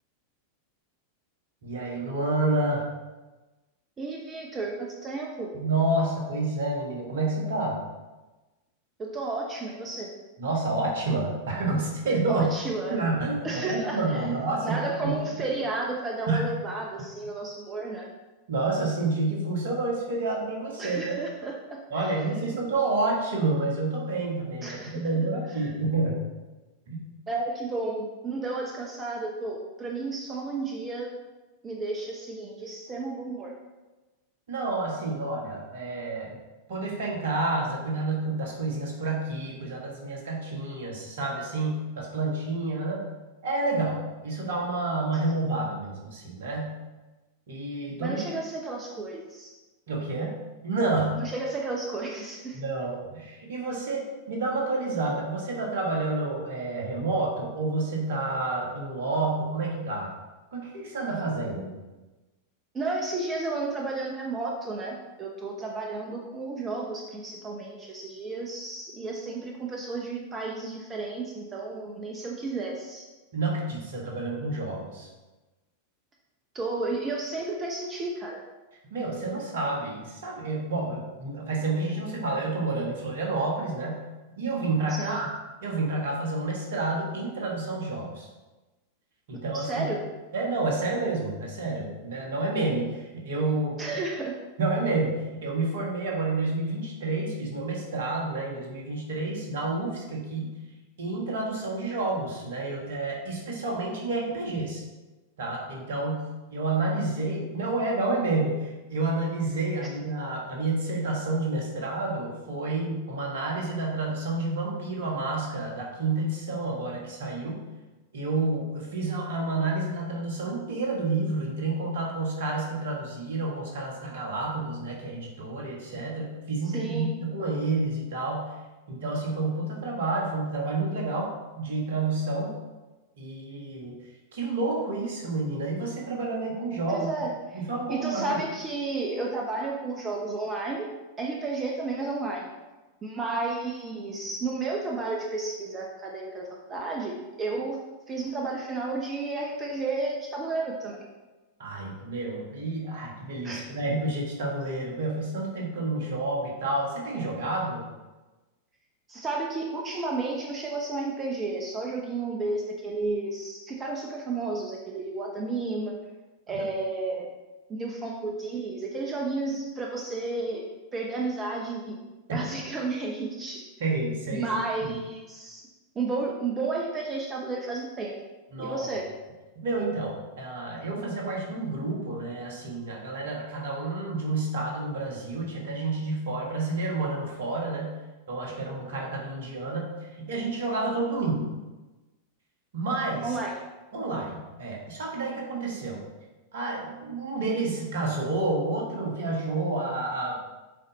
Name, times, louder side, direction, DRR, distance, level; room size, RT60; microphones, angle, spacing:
voice 1, 1.6-2.9 5.5-7.8 10.4-12.5 12.9-15.2 16.3-16.4 18.5-21.1 21.9-26.2 26.9-27.0 34.5-36.4 36.7-43.0 43.4-46.8 47.5-48.2 49.9-50.4 50.6-51.2 52.5-60.1 60.5-61.8 73.3-75.1 78.9-84.0 84.4-85.3 85.6-88.3 89.3-89.8 90.3-93.8 94.6-100.5 101.0-104.8 105.4-117.6 118.1-128.5 128.9-131.3 131.5-132.5 133.2-134.0 134.3-137.1 137.5-138.4 151.6-157.8 166.5-166.6 172.3-172.4 173.8-174.5 174.8-174.9 178.5-178.9 179.5-188.0 188.3-189.9 190.2-191.5 192.7-193.4 193.9-196.0 196.5-200.4, right 2 dB, 60° right, -1 dB, 1.6 m, -29 dB
voice 2, 4.0-5.5 9.0-10.1 12.3-13.0 13.4-14.3 14.6-18.1 20.8-22.1 24.6-25.0 25.6-25.7 27.3-31.1 31.6-33.5 48.0-49.5 51.2-52.6 62.7-73.1 76.5-78.4 84.9-85.2 89.5-90.0 93.8-94.4 126.7-127.1 136.9-140.9 141.2-142.5 143.0-147.8 148.1-151.0 153.4-153.7 159.1-165.9 166.5-167.3 167.7-170.6 170.9-172.0 172.3-173.7 174.3-175.6 175.9-178.2 178.6-179.1 193.2-193.6, right 3 dB, 20° right, -1 dB, 0.9 m, -32 dB
7.6 x 4.1 x 4.1 m, 1.2 s
figure-of-eight pair, 90°, 0 cm